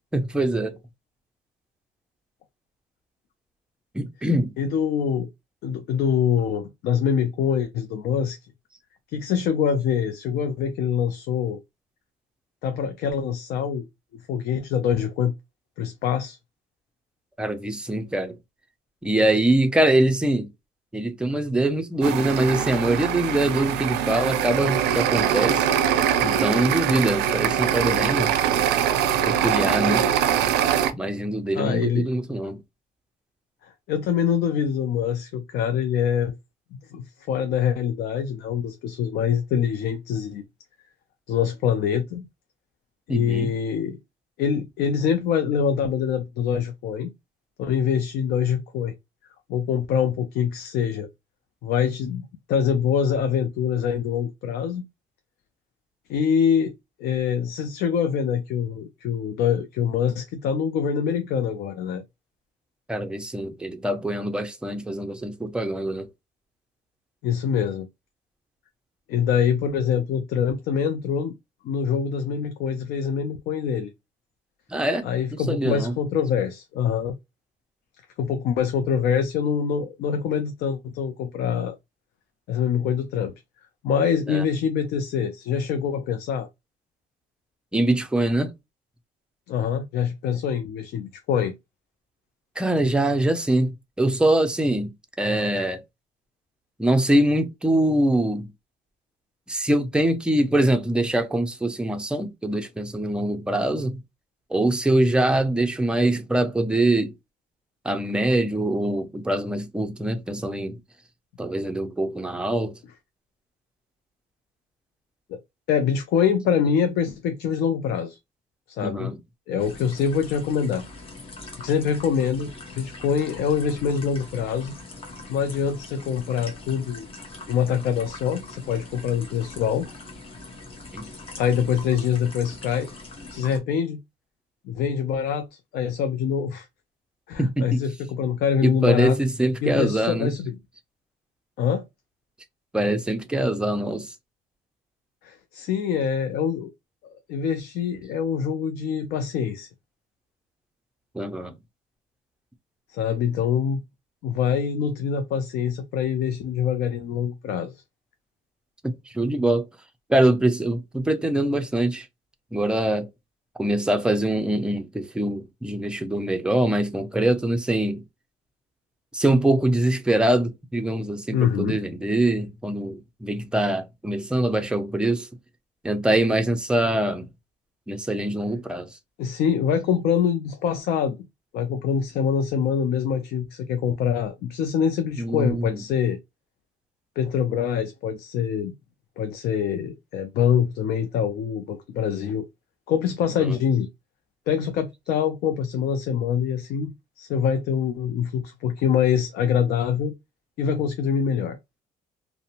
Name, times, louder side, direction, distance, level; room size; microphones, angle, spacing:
voice 1, 0.1-0.8 3.9-4.5 17.4-18.4 19.0-20.5 20.9-25.7 26.2-28.3 29.2-30.1 31.0-32.6 43.1-43.5 62.9-66.1 74.7-75.1 75.3-75.9 84.3-84.5 87.7-88.5 92.6-95.8 96.8-98.5 99.5-104.0 104.5-107.1 107.8-110.8 111.4-112.7 118.8-119.2 130.9-131.1 137.4-137.8 138.6-140.4 142.7-144.1 151.1-151.6 158.8-159.7 160.1-162.1 162.5-163.1 163.6-168.0 169.1-175.3 175.8-177.3 177.9-178.9 185.2-185.8 193.4-193.6, right 1 dB, 5° right, 0.5 m, -23 dB
voice 2, 4.6-5.3 5.6-8.4 9.1-11.6 12.6-13.8 14.3-15.3 15.8-16.4 31.5-32.1 33.6-36.3 36.9-40.4 41.3-42.3 43.1-44.0 44.4-47.1 47.6-48.9 49.5-51.1 51.6-54.9 56.1-56.7 57.0-62.0 67.2-67.9 69.1-71.4 71.6-73.9 75.0-77.2 78.2-81.8 82.5-83.3 83.8-86.5 89.5-91.5 115.3-115.4 115.7-118.2 118.7-119.1 119.5-120.8 121.6-122.5 122.8-124.7 125.3-127.1 127.5-130.0 131.4-132.9 133.3-134.0 134.7-136.7 137.3-139.2 139.6-140.6 141.6-141.8 145.2-146.7 147.3-149.7 152.9-153.8 154.2-157.8 171.3-171.8 179.2-181.2 181.5-186.2 187.2-188.7 189.2-192.5 192.9-193.9 194.5-200.1 200.6-201.6, left 7 dB, 70° left, 0.4 m, -24 dB
sound 1, 22.0-30.9, right 9 dB, 80° right, 0.4 m, -23 dB
sound 2, 119.6-133.6, left 2 dB, 35° left, 0.8 m, -42 dB
2.5 x 2.0 x 2.8 m
cardioid pair, 110°, 17 cm